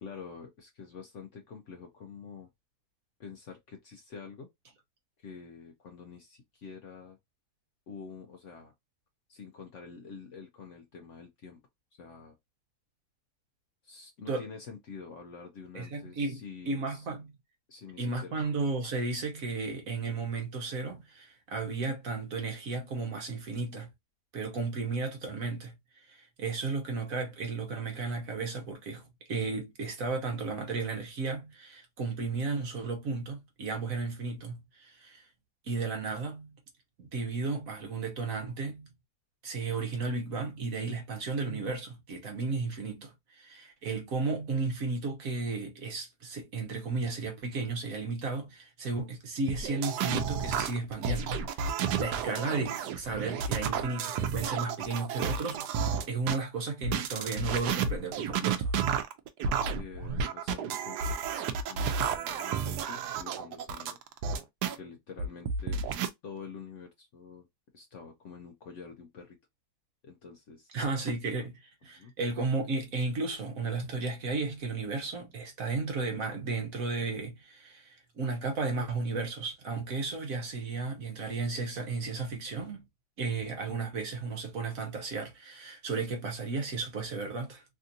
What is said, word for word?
Claro, es que es bastante complejo como pensar que existe algo que cuando ni siquiera hubo, o sea, sin contar el, el, el- con el tema del tiempo. O sea, s- no To- tiene sentido hablar de un Exacto. antes Y, y si, más, cua- si ni y más siquiera. cuando se dice que en el momento cero había tanto energía como masa infinita, pero comprimida totalmente. Eso es lo que no cae, es lo que no me cae en la cabeza porque eh, estaba tanto la materia y la energía comprimida en un solo punto y ambos eran infinitos. Y de la nada, debido a algún detonante, se originó el Big Bang y de ahí la expansión del universo, que también es infinito. El cómo un infinito que es, se- entre comillas, sería pequeño, sería limitado, se- sigue siendo infinito que se sigue expandiendo. La escala de saber que hay infinitos que pueden ser más pequeños que otros es una de las cosas que todavía no logro comprender por completo. Sí, es bastante complejo. Y no sé, estoy pensando como que literalmente todo el universo estaba como en un collar de un perrito. Entonces, Así que ujú, el cómo, e e incluso una de las teorías que hay es que el universo está dentro de, ma- dentro de una capa de más universos, aunque eso ya sería y entraría en ciencia, en ciencia ficción. Eh, algunas veces uno se pone a fantasear sobre qué pasaría si eso fuese verdad.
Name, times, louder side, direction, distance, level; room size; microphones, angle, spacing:
voice 1, 0.0-2.5 3.2-4.5 5.2-7.2 7.9-8.7 9.3-11.6 11.9-12.4 13.8-17.1 17.7-18.4 59.7-64.0 64.7-65.8 66.2-67.5 67.7-69.4 70.0-71.1 72.0-72.1, left 5 dB, 60° left, 0.8 m, -47 dB
voice 2, 15.7-17.3 18.0-23.9 24.3-25.7 26.1-29.0 29.3-35.2 35.6-36.5 37.0-38.9 39.4-55.7 56.1-58.7 70.7-82.8 83.2-87.6, right 3 dB, 60° right, 1.3 m, -34 dB
sound 1, 49.5-56.4 56.8-64.7 65.2-66.1, right 6 dB, 80° right, 1.1 m, -31 dB
3.4 x 2.5 x 2.6 m
omnidirectional pair, 1.8 m